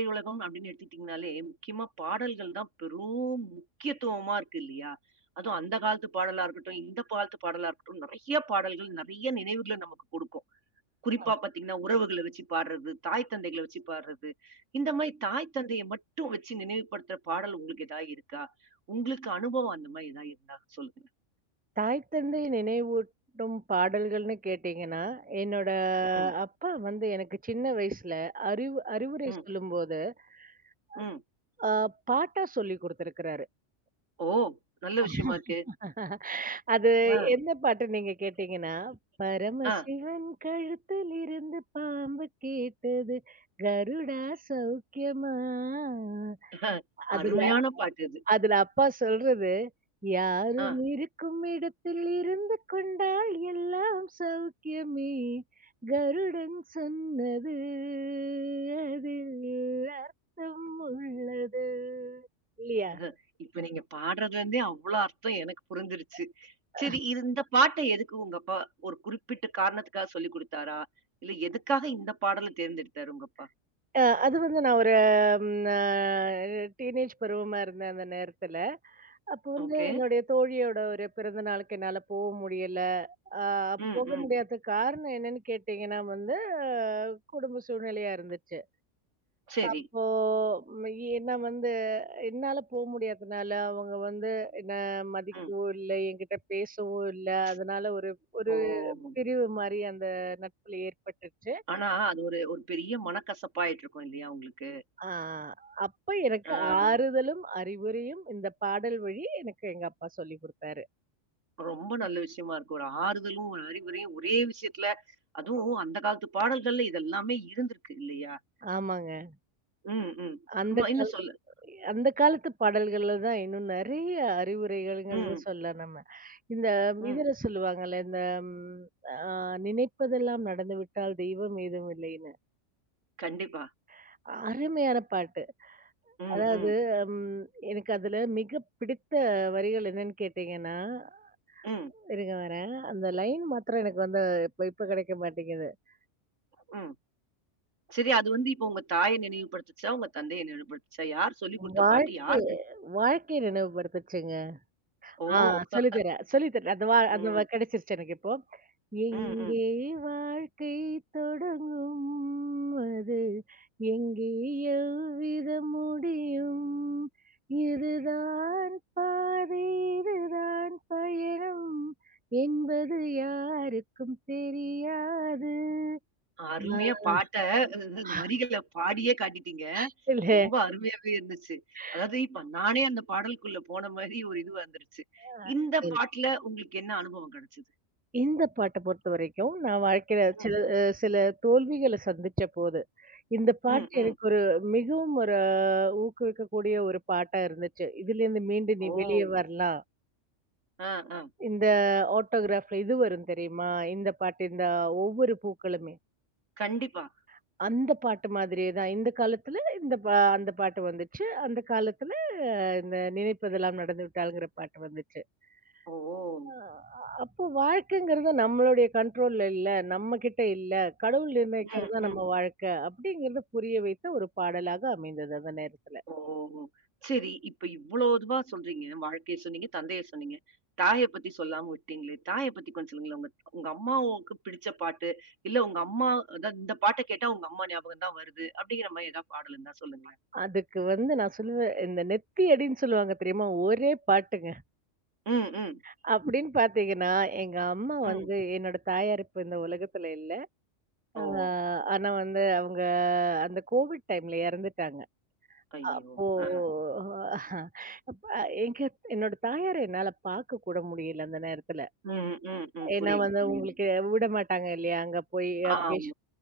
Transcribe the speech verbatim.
திரையுலகம் அப்படின்னு எடுத்துக்கிட்டீங்கனாலே, முக்கியமா பாடல்கள் தான் பெரும் முக்கியத்துவமா இருக்கு இல்லையா? அதுவும் அந்த காலத்து பாடலா இருக்கட்டும், இந்த காலத்து பாடலா இருக்கட்டும், நெறைய பாடல்கள் நெறைய நினைவுகள நமக்கு குடுக்கும். குறிப்பா பார்த்தீங்கன்னா, உறவுகள வச்சு பாடுறது, தாய் தந்தைகள வச்சு பாடுறது. இந்த மாரி தாய் தந்தைய மட்டும் வச்சு நினைவுபடுத்துற பாடல் உங்களுக்கு ஏதாவது இருக்கா? உங்களுக்கு அனுபவம் அந்த மாரி ஏதாவது இருந்தா சொல்லுங்க. தாய் தந்தை நினைவூட்டும் பாடல்கள்னு கேட்டீங்கன்னா, என்னோட ம், அப்பா வந்து எனக்கு சின்ன வயசுல அறிவு அறிவுரை ம், சொல்லும்போது, ம். அ பாட்டா சொல்லிக் குடுத்துருக்கிறாரு. ஓ! நல்ல விஷயமா இருக்கே. அது ஆ, எந்த பாட்டு நீங்க கேட்டீங்கன்னா, ஆ. பரமசிவன் கழுத்திலிருந்து பாம்பு கேட்டது, கருடா சௌக்கியமா? அதுல அருமையான பாட்டு அது. அதுல அப்பா சொல்றது, ஆ. யாரும் இருக்கும் இடத்தில் இருந்து கொண்டால் எல்லாம் சௌக்கியமே. கருடன் சொன்னது அதில் அர்த்தம் உள்ளது. இல்லையா? இப்ப நீங்க பாடுறதுலருந்தே அவ்ளோ அர்த்தம் எனக்கு புரிஞ்சிருச்சு. சரி இது இந்த பாட்ட எதுக்கு உங்க அப்பா ஒரு குறிப்பிட்ட காரணத்துக்காக சொல்லிக் குடுத்தாரா? இல்ல எதுக்காக இந்த பாடல தேர்ந்தெடுத்தாரு உங்க அப்பா? அ அது வந்து நான் ஒரு ம் அ டீனேஜ் பருவமா இருந்தேன் அந்த நேரத்துல. அப்போ வந்து ஓகே. என்னுடைய தோழியோட ஒரு பிறந்த நாளுக்கு என்னால போ முடியல. அ ம், போக ம். முடியாததுக்கு காரணம் என்னன்னு கேட்டீங்கன்னா வந்து, அஹ் குடும்ப சூழ்நிலையா இருந்துச்சு. சரி. அப்போ ம் என்ன வந்து என்னால போ முடியாதனால, அவங்க வந்து என்ன ம். மதிக்கவும் இல்ல, என்கிட்ட பேசவும் இல்ல. அதனால ஒரு ஒரு ஓ! பிரிவு மாரி அந்த நட்புல ஏற்பட்டுருச்சு. ஆனா அது ஒரு ஒரு பெரிய மனக்கசப்பாயிட்டு இருக்கும் இல்லையா உங்களுக்கு? ஆ அப்ப எனக்கு ஆ. ஆறுதலும், அறிவுரையும் இந்த பாடல் வழி எனக்கு எங்க அப்பா சொல்லிக் குடுத்தாரு. ரொம்ப நல்ல விஷயமா இருக்கு. ஒரு ஆறுதலும், ஒரு அறிவுரையும் ஒரே விஷயத்துல அதுவும் அந்த காலத்து பாடல்கள்ல இதெல்லாமே இருந்திருக்கு இல்லையா? ஆமாங்க. ம், ம். அந்த ஆமா கால இன்னும் சொல்லு. அந்த காலத்து பாடல்கள்ல தான் இன்னும் நெறைய அறிவுரைகள்ங்கிறது ம், சொல்லலாம் நம்ம. இந்த ம். இதுல சொல்லுவாங்கல்ல, இந்த ம் அ நினைப்பதெல்லாம் நடந்துவிட்டால் தெய்வம் ஏதும் இல்லைன்னு. கண்டிப்பா. அருமையான பாட்டு. ம், அதாவது ம், ம் எனக்கு அதுல மிக பிடித்த வரிகள் என்னன்னு கேட்டீங்கன்னா, ம், இருங்க வரேன். அந்த லைன் மாத்திரம் எனக்கு வந்து இப்ப இப்ப கிடைக்க மாட்டேங்குது. ம். சரி அது வந்து இப்ப உங்க தாய நினைவுபடுத்துச்சா? உங்க தந்தைய நினைவுபடுத்துச்சா? யார் சொல்லிக் குடுத்த பாட்டு? வாழ்க்கை யாருது? வாழ்க்கைய நினைவுபடுத்துச்சுங்க. ஓ! ஆ சொல்லி தரேன், சொல்லி தரேன். அந்த வா அந்த வ ம், கிடைச்சிருச்சு எனக்கு இப்போ. ம், ம். எங்கே வாழ்க்கை தொடங்கும் அது எங்கே எவ்விதம் முடியும்? இதுதான் பாதை, இதுதான் பயணம் என்பது யாருக்கும் தெரியாது. அருமையா ஆ பாட்ட அந்த வரிகள பாடியே காட்டிட்டீங்க. இல்ல. ரொம்ப அருமையாவே இருந்துச்சு. அதாவது இப்ப நானே அந்த பாடலுக்குள்ள போன மாரி ஒரு இது வந்துருச்சு. இந்த பாட்டுல உங்களுக்கு என்ன அனுபவம் கிடைச்சது? இந்த பாட்ட பொறுத்தவரைக்கும், நான் வாழ்க்கையில ம், சில அ சில தோல்விகள சந்திச்ச போது, இந்த ம், பாட்டு ம். எனக்கு ஒரு மிகவும் ஒரு ஊக்குவிக்கக்கூடிய ஒரு பாட்டா இருந்துச்சு. இதுலேருந்து மீண்டு நீ ஓ! வெளிய வரலாம். ஆ, ஆ. இந்த ஆட்டோகிராஃப்ல இது வரும் தெரியுமா? இந்த பாட்டு, இந்த ஒவ்வொரு பூக்களுமே. கண்டிப்பா. அந்த பாட்டு மாதிரியே தான். இந்த காலத்துல இந்த பா அந்த பாட்டு வந்துச்சு. அந்த காலத்துல அஹ், இந்த நினைப்பதெல்லாம் நடந்து விட்டால்ங்கிற பாட்டு வந்துச்சு. ஓ! அ அப்போ வாழ்க்கைங்கிறது நம்மளுடைய கண்ட்ரோல்ல இல்ல. நம்ம கிட்ட இல்ல. கடவுள் ம், நிர்ணயிக்கிறது தான் ம். நம்ம வாழ்க்கை. அப்படிங்கிறத புரிய வைத்த ஒரு பாடலாக அமைந்தது அந்த நேரத்துல. ஓ! சரி. இப்ப இவ்ளோ இதுவா சொல்றீங்க. வாழ்க்கைய சொன்னீங்க, தந்தைய சொன்னீங்க. தாய பத்தி சொல்லாம விட்டீங்களே! தாய பத்தி கொஞ்சம் சொல்லுங்களேன். உங்க உங்க அம்மாவுக்கு பிடிச்ச பாட்டு, இல்ல உங்க அம்மா அதாவது இந்த பாட்ட கேட்டா உங்க அம்மா ஞாபகம் தான் வருது. அப்படிங்கிற மாரி ஏதாவது பாடல் இருந்தா சொல்லுங்களேன். அதுக்கு வந்து நான் சொல்லுவேன், இந்த நெத்தி அடின்னு சொல்லுவாங்க தெரியுமா? ஒரே பாட்டுங்க. ம், ம், அப்படின்னு பார்த்தீங்கன்னா, எங்க அம்மா ம். வந்து என்னோட தாயார் இப்ப இந்த உலகத்துல இல்ல. ஆ ஓ! ஆனா வந்து அவங்க அந்த கோவிட் டைம்ல இறந்துட்டாங்க. ஐயோ! அப்போ ஆ. அப்ப எங்க என்னோட தாயார என்னால பார்க்க கூட முடியல அந்த நேரத்துல. ம், ம், ம். ஏன்னா புரியுது, வந்து புரியுது. உங்களுக்கு விட மாட்டாங்க இல்லையா? அங்க போய் பேஷ ஆமா.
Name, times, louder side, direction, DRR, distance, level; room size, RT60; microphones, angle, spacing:
voice 1, 0.0-5.0 5.4-10.4 11.0-18.5 18.9-20.9 26.1-26.3 29.2-29.4 31.0-31.2 34.2-34.6 34.8-35.7 37.1-37.3 39.6-39.9 46.5-46.8 47.1-48.2 50.6-50.8 63.0-63.1 63.4-70.9 71.2-73.5 79.6-80.0 83.8-84.3 89.5-89.9 95.3-95.5 98.5-99.2 101.7-104.8 106.5-106.9 111.6-115.0 115.3-118.4 119.8-120.4 120.7-121.4 125.1-125.4 127.0-127.2 133.2-133.7 136.2-136.7 141.6-141.9 146.7-146.9 147.9-152.4 155.2-155.8 157.1-157.4 159.1-159.6 176.4-179.9 180.3-181.6 181.9-187.5 190.4-190.5 193.7-194.1 198.8-199.3 200.8-201.3 206.6-207.1 215.9-216.5 221.7-222.2 226.1-226.7 227.0-230.4 230.8-240.1 245.3-245.8 248.0-248.3 251.2-251.5 255.7-256.6 262.0-263.6 265.6-266.1, right 4 dB, 70° right, 2.7 m, -32 dB
voice 2, 21.8-23.1 23.4-30.5 30.9-31.0 31.6-33.5 35.0-35.3 35.8-46.5 47.1-47.6 48.3-49.7 50.0-55.4 55.8-60.1 60.4-62.2 62.6-63.0 66.7-67.0 73.9-88.6 89.6-100.9 101.4-101.6 105.0-110.9 118.6-119.3 120.5-121.1 121.7-132.3 133.9-135.8 136.3-141.2 141.6-141.7 142.1-145.7 151.6-154.6 155.0-158.4 158.9-163.4 163.8-167.1 167.5-171.9 172.3-176.0 176.6-177.2 178.0-178.3 179.7-180.5 181.7-182.0 185.2-185.5 185.8-186.0 188.1-199.8 201.4-206.0 207.6-215.2 216.5-226.0 240.3-244.6 246.0-250.5 251.1-255.0 255.8-261.9 262.8-266.0, right 3 dB, 5° right, 1.2 m, -29 dB
open air
omnidirectional pair, 1.3 m